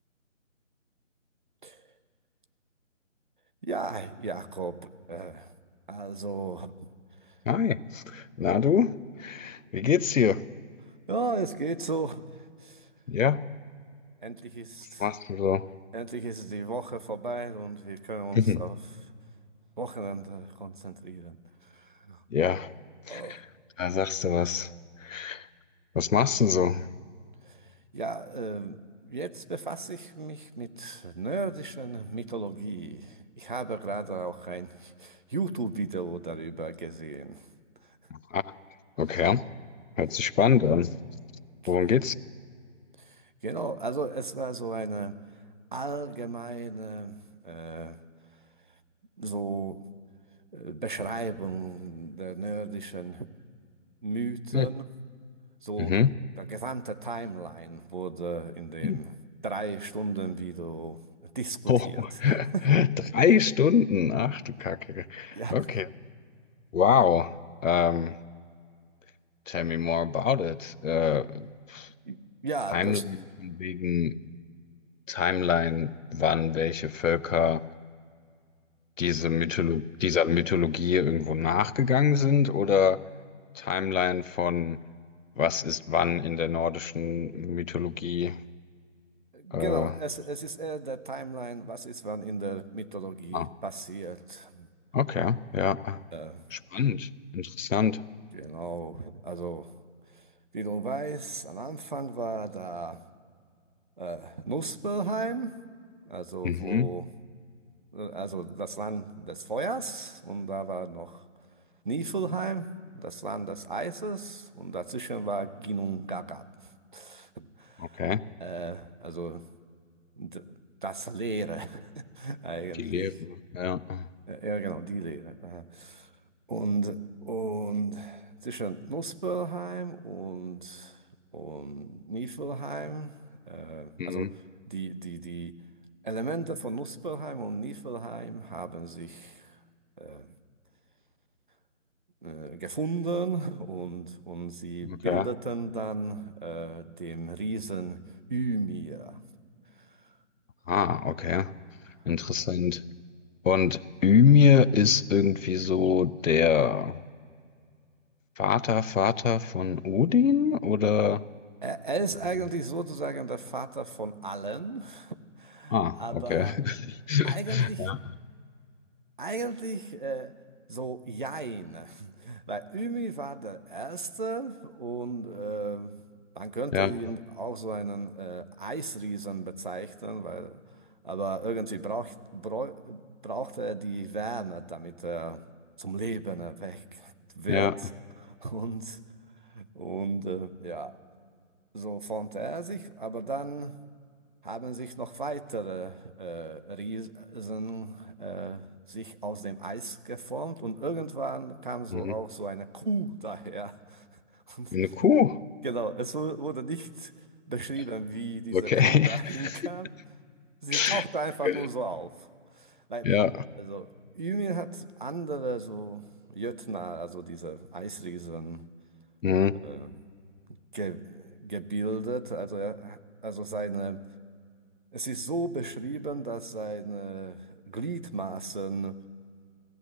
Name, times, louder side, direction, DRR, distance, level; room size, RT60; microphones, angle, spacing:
voice 1, 3.6-5.5 5.9-6.8 7.2-7.3 11.1-12.9 14.2-15.0 15.9-18.8 19.8-21.4 21.6-22.2 23.1-23.4 27.4-28.8 29.0-37.5 41.8-42.0 43.0-45.2 45.7-47.2 47.4-48.0 49.2-49.8 50.5-53.3 54.0-54.8 55.6-56.0 56.4-59.1 59.4-61.0 61.3-62.0 62.5-62.6 65.3-65.7 72.0-72.2 72.4-73.1 89.3-94.7 96.1-96.4 98.3-99.7 100.5-103.0 104.0-105.6 106.1-107.1 107.9-111.2 111.8-112.7 112.9-116.4 116.9-118.0 118.4-119.4 120.2-120.5 120.8-123.1 124.3-126.1 126.5-131.0 131.3-133.2 133.5-135.5 136.0-139.6 140.0-140.3 142.2-148.0 148.3-149.2 161.6-166.6 167.2-167.9 169.2-170.3 170.7-176.0 176.4-180.6 181.0-185.4 185.8-187.9 188.2-189.0 189.5-190.9 191.7-193.8 194.4-204.0 204.5-204.8 205.6-207.1 207.5-209.9 210.6-212.3 212.6-213.1 213.6-213.9 214.1-218.6 219.6-220.0 220.7-224.0 224.9-229.0, right 3 dB, 40° right, 12 dB, 0.5 m, -35 dB
voice 2, 7.5-10.4 13.1-13.4 15.0-15.6 18.3-18.6 22.3-22.7 23.1-23.4 23.8-24.7 25.0-25.5 25.9-26.9 38.1-38.4 39.0-39.4 40.0-40.9 41.7-42.1 54.5-54.7 55.8-56.1 58.8-59.0 61.7-62.9 63.1-65.9 66.7-67.3 67.6-68.2 69.5-71.9 72.7-74.1 75.1-77.6 79.0-83.0 83.6-84.8 85.4-88.4 89.5-89.9 93.3-93.5 94.9-96.0 96.5-98.0 106.4-106.9 117.8-118.2 122.8-124.1 134.0-134.3 144.8-145.2 150.7-151.5 152.1-152.8 153.4-156.9 158.4-161.2 165.7-168.0 176.7-176.9 187.5-187.7 201.9-202.1 204.7-205.4 208.5-209.6 210.7-211.0 211.4-211.7 213.0-213.3 219.2-219.6, left 7 dB, 85° left, 18 dB, 0.6 m, -25 dB
14.5 x 7.9 x 7.5 m, 2.1 s
figure-of-eight pair, 155°, 38 cm